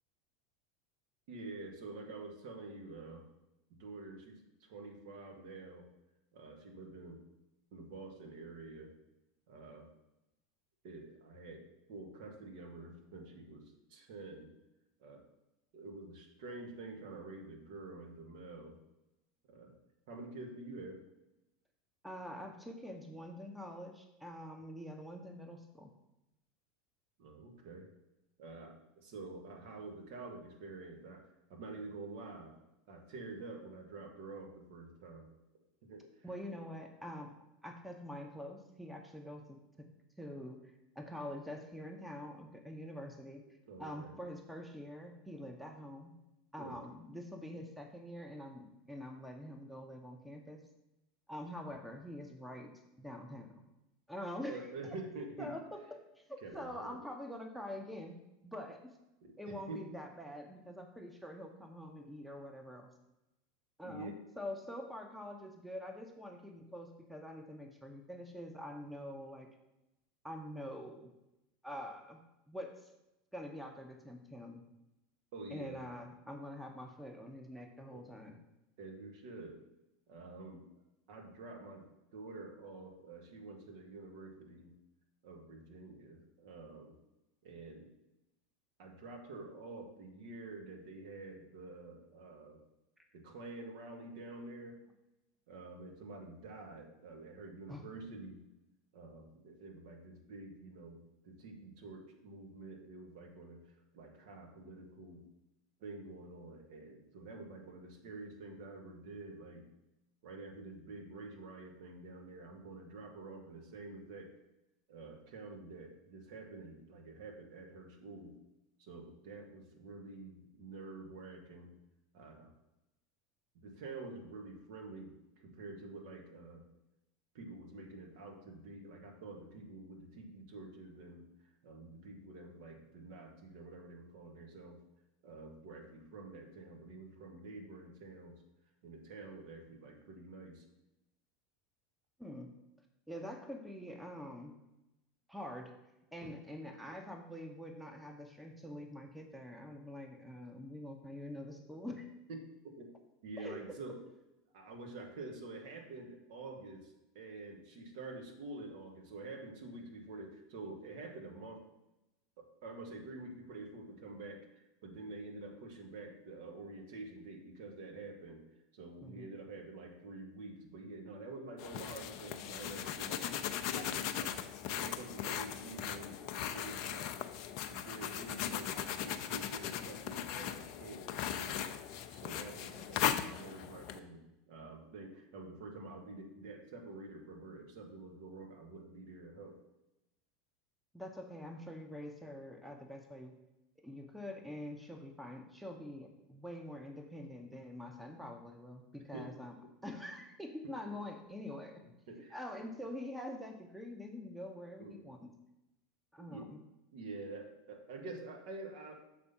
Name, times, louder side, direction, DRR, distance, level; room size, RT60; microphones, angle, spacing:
voice 1, 1.3-3.3 3.7-5.9 6.3-7.2 7.7-8.9 9.5-9.9 10.8-11.6 11.9-13.6 13.9-14.5 15.0-15.2 15.7-18.8 19.5-19.7 20.1-21.0 27.2-27.9 28.4-32.5 32.9-35.3 35.8-36.3 43.7-44.2 46.6-46.8 54.5-55.5 56.4-57.0 59.2-59.8 63.8-64.2 75.3-75.8 77.9-78.0 78.8-79.6 80.1-80.6 81.1-81.8 82.1-84.7 85.2-86.9 87.4-87.9 88.8-92.6 93.1-94.7 95.5-98.4 98.9-105.2 105.8-109.6 110.2-114.3 114.9-118.3 118.8-121.7 122.1-122.5 123.5-126.6 127.3-131.2 131.6-134.8 135.2-138.3 138.8-140.6 146.2-146.3 152.3-152.4 152.6-152.9 153.2-154.0 154.5-161.6 162.4-168.4 168.7-173.3 173.7-177.2 177.7-189.5 199.1-199.3 202.1-202.7 204.8-205.1 206.3-206.5 206.9-208.9, right 3 dB, 55° right, 2 dB, 1.4 m, -48 dB
voice 2, 22.0-25.9 36.2-37.3 37.6-39.9 40.2-43.4 43.8-46.1 46.5-50.6 51.3-53.5 54.1-54.7 55.4-58.1 58.4-58.9 59.4-62.9 63.8-69.5 70.2-71.1 71.6-72.2 72.5-72.9 73.3-74.6 75.5-78.4 97.7-97.8 142.2-142.5 143.1-144.6 145.3-145.7 146.1-152.1 153.4-153.6 169.0-169.3 190.9-193.4 193.8-199.5 199.8-201.8 202.3-205.3 206.1-206.6, left 1 dB, 5° right, 3 dB, 0.9 m, -46 dB
sound 1, 171.6-184.0, left 10 dB, 50° left, 0.5 m, -38 dB
7.0 x 4.3 x 5.7 m, 0.91 s
figure-of-eight pair, 80°, 0 cm